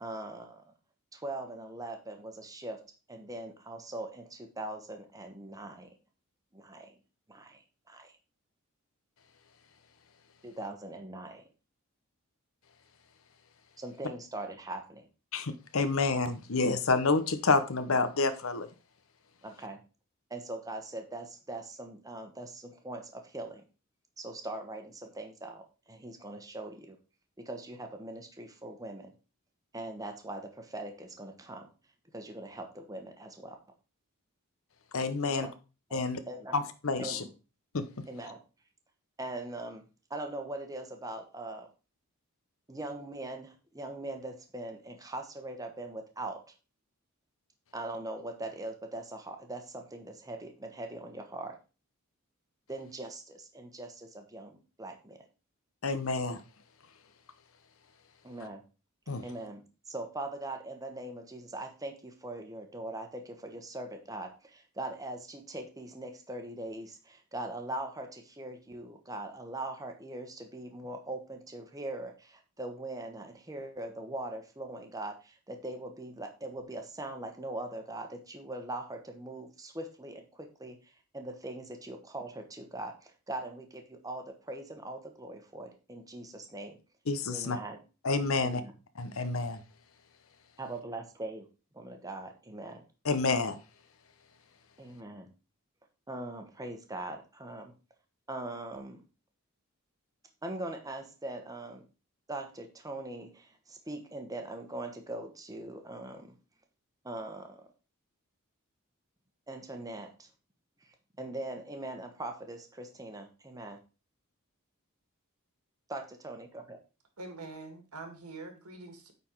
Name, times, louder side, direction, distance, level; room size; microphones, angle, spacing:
voice 1, 0.0-0.6 1.1-2.8 3.1-5.9 6.5-6.9 7.3-7.6 7.9-8.1 10.4-11.4 13.8-15.1 19.4-19.8 20.3-23.6 24.2-27.0 27.4-29.1 29.7-31.7 32.1-33.6 35.3-35.5 35.9-36.6 37.0-37.3 38.1-38.4 39.2-39.8 40.1-41.7 42.7-46.4 47.7-51.6 52.7-55.2 58.2-58.6 59.2-80.8 81.1-86.8 87.3-87.8 88.3-88.7 90.6-91.5 91.7-92.8 94.8-95.3 96.1-97.7 98.3-99.0 100.4-101.8 102.3-106.4 107.0-107.6 109.5-110.3 110.9-113.8 115.9-116.8, right 2 dB, 15° right, 1.1 m, -41 dB
voice 2, 15.3-18.7 34.9-35.5 35.9-36.2 36.5-37.2 37.7-38.1 55.8-56.4 59.1-59.2 87.1-87.6 88.0-88.6 89.0-89.6 93.0-93.6, left 3 dB, 65° left, 0.9 m, -29 dB
voice 3, 117.2-119.1, right 3 dB, 85° right, 1.9 m, -44 dB
8.9 x 4.1 x 4.5 m
head